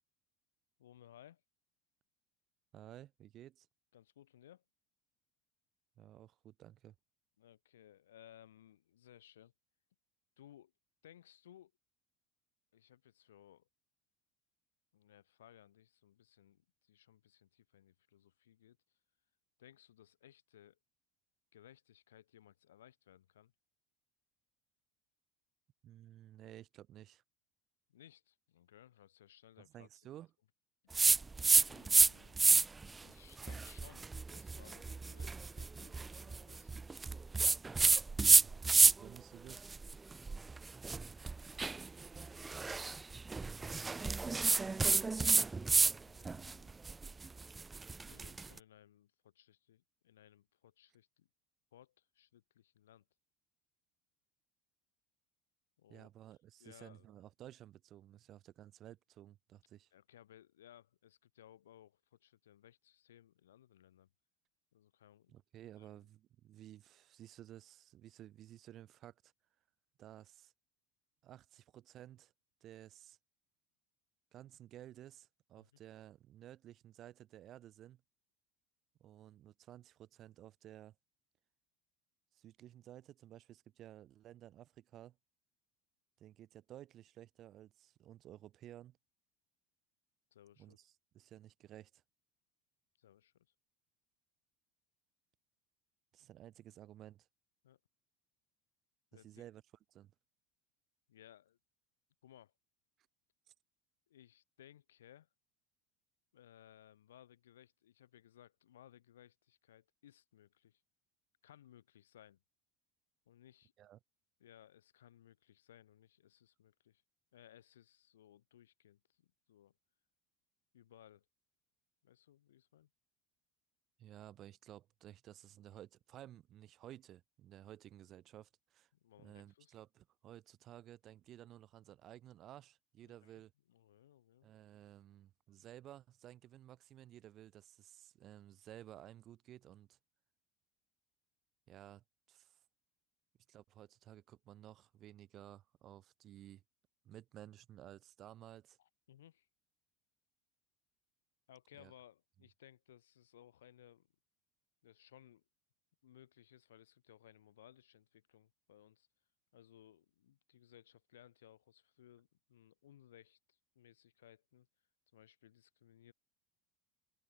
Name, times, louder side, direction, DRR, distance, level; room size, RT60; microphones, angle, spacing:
voice 1, 0.8-1.4 3.9-4.6 7.4-9.5 10.4-10.7 11.0-11.7 12.7-13.7 14.9-19.0 19.6-20.8 21.5-23.5 27.9-29.9 31.5-32.4 33.0-36.8 42.1-42.7 43.4-43.9 46.0-46.8 48.0-51.3 51.7-53.1 55.8-56.1 56.6-57.1 59.9-64.1 64.7-65.4 65.8-66.0 75.6-75.8 90.3-90.8 93.0-93.5 97.6-97.8 99.1-99.4 101.1-101.6 102.2-102.5 104.1-105.3 106.3-110.8 111.4-112.4 113.3-113.7 114.4-117.0 117.3-119.7 120.7-121.3 122.0-122.9 128.9-129.7 133.0-133.4 133.7-134.5 148.8-149.5 151.5-154.1 154.8-155.4 156.0-159.1 159.5-164.7 165.1-166.1, left 11 dB, 80° left, 5.9 m, -62 dB
voice 2, 2.7-3.7 6.0-6.9 25.8-27.2 29.7-30.3 38.2-39.7 55.9-59.9 65.3-69.3 70.0-70.5 71.2-72.3 72.6-73.2 74.3-78.0 79.0-80.9 82.3-85.2 86.2-89.0 90.6-92.0 96.1-97.3 99.1-99.6 99.9-100.1 113.8-114.0 124.0-128.9 129.2-133.5 134.4-140.0 141.7-142.6 143.5-146.6 147.0-148.8 151.8-151.9, right 12 dB, 50° right, 1.5 m, -55 dB
sound 1, 30.9-32.1 32.4-32.9 33.4-39.2 39.5-45.9 46.2-48.4, right 4 dB, 20° right, 0.3 m, -29 dB
open air
hypercardioid pair, 80°, 0 cm